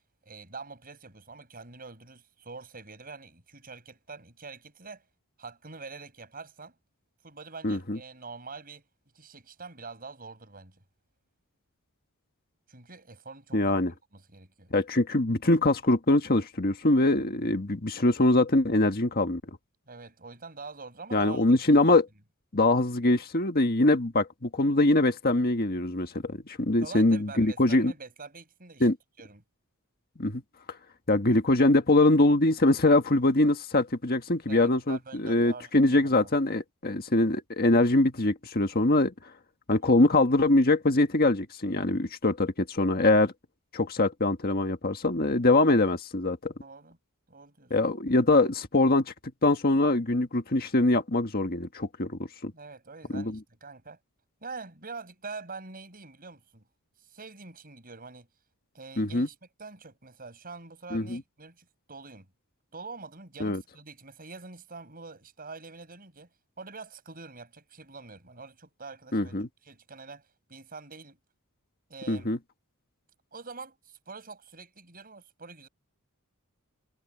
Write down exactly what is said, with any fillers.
E, double press yapıyorsun ama kendini öldürür zor seviyede ve hani iki üç hareketten iki hareketi de hakkını vererek yaparsan full body Hı bence hı. e, normal bir itiş çekişten biraz daha zordur bence. Çünkü eforun çok daha Yani. büyük olması gerekiyor. Ya çünkü bütün kas gruplarını çalıştırıyorsun ve e, bir bir süre sonra zaten enerjin kalmıyor. Evet, o yüzden daha zordur ama Yani daha onun hızlı için ama geliştirirsin. daha hızlı geliştirir de yine bak bu konuda yine beslenmeye geliyoruz mesela. Şimdi Tabii tabii, senin ben glikojen beslenme beslenme ikisini de eşit sen, tutuyorum. Hı hı. Ya glikojen depoların dolu değilse mesela full body'yi nasıl sert yapacaksın ki? Bir Evet, yerden sonra karbonhidrat e, ağırlıklı tükenecek olması zaten. lazım. E, e, senin enerjin bitecek bir süre sonra. Hani kolunu kaldıramayacak vaziyete geleceksin yani bir üç dört hareket sonra. Eğer çok sert bir antrenman yaparsan e, devam edemezsin zaten. Doğru. Doğru Ya, diyorsun. ya da spordan çıktıktan sonra günlük rutin işlerini yapmak zor gelir. Çok yorulursun. Evet, o yüzden Anladın mı? işte kanka. Yani birazcık daha ben neydeyim biliyor musun? Sevdiğim için gidiyorum. Hani e, Hı hı. gelişmekten çok mesela. Şu an bu Hı sefer niye hı. gitmiyorum? Çünkü doluyum. Dolu olmadığımın canım Evet. sıkıldığı için. Mesela yazın İstanbul'a işte aile evine dönünce orada biraz sıkılıyorum. Yapacak bir şey bulamıyorum. Hani orada çok da Hı arkadaş böyle hı. çok dışarı çıkan eden bir insan değilim. Hı E, hı. O zaman spora çok sürekli gidiyorum. O spora güzel.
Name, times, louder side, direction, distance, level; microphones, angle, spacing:
voice 1, 0.2-5.0 5.4-6.7 7.2-8.9 9.1-10.8 12.7-13.7 14.1-14.7 19.9-21.4 26.8-28.9 29.2-29.4 34.5-36.3 46.6-47.0 47.3-47.7 52.5-54.0 54.4-56.6 57.1-58.3 58.7-62.3 62.7-66.3 66.6-69.3 69.6-71.2 71.9-72.3 73.3-75.7, right 4 dB, 40° right, 7.4 m, -45 dB
voice 2, 7.6-8.0 13.5-13.9 14.7-19.4 21.1-22.1 22.5-27.9 28.8-29.0 30.2-30.4 31.1-39.1 39.7-43.3 43.7-46.5 47.7-49.1 49.4-52.1 52.4-52.5 53.1-53.4 59.0-59.3 60.9-61.2 63.4-63.6 69.1-69.5 72.1-72.4, left 2 dB, 45° left, 1.6 m, -23 dB
head